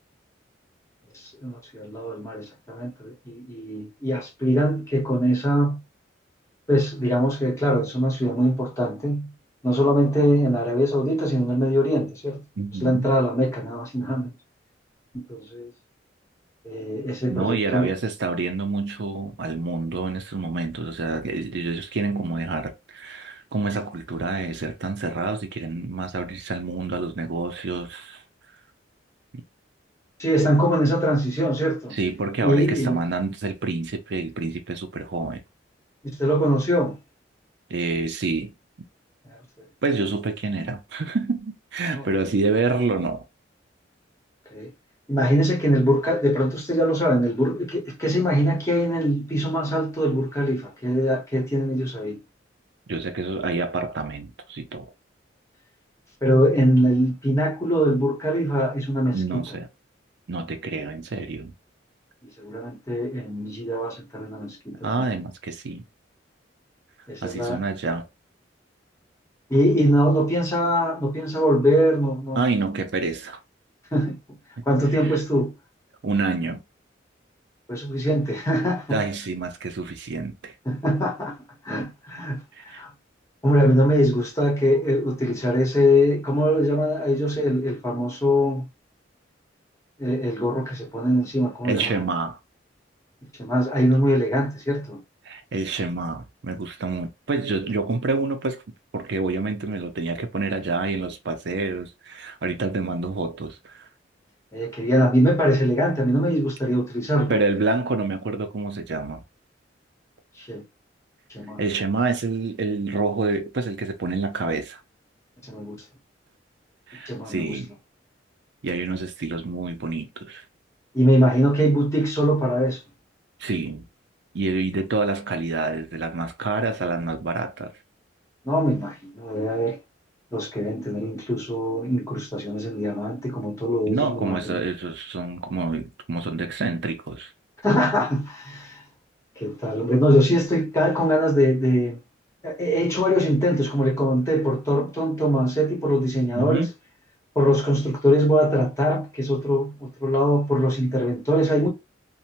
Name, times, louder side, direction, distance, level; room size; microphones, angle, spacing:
voice 1, 1.1-5.8 6.7-9.3 9.6-12.4 12.8-14.3 15.1-15.7 16.6-17.9 30.2-32.0 32.4-33.0 36.1-37.0 41.9-42.0 44.5-44.7 45.1-52.2 56.2-59.4 62.4-65.0 67.1-67.6 69.5-72.4 73.9-74.2 74.7-75.5 77.7-79.0 80.7-81.4 81.6-82.9 83.4-88.6 90.0-92.0 93.4-95.0 104.5-107.4 110.4-110.6 111.3-111.6 115.4-115.8 117.1-117.6 120.9-122.8 128.4-129.8 130.3-134.6 137.6-138.8 139.4-142.0 142.4-146.7 147.3-151.7, equal, 15° left, 0.9 m, -22 dB
voice 2, 12.6-13.1 17.3-28.2 31.9-35.4 37.7-38.5 39.8-43.2 52.9-54.9 59.1-59.7 60.3-61.5 64.8-65.8 67.2-68.1 72.3-73.4 75.0-75.2 76.0-76.6 78.9-80.5 82.6-82.8 91.6-92.4 95.3-98.6 98.9-103.9 107.3-109.2 111.6-114.8 116.9-117.7 118.6-120.4 123.4-123.8 124.3-127.7 133.9-137.3 146.4-146.7, right 3 dB, 65° right, 0.5 m, -27 dB
2.6 x 2.1 x 2.8 m
head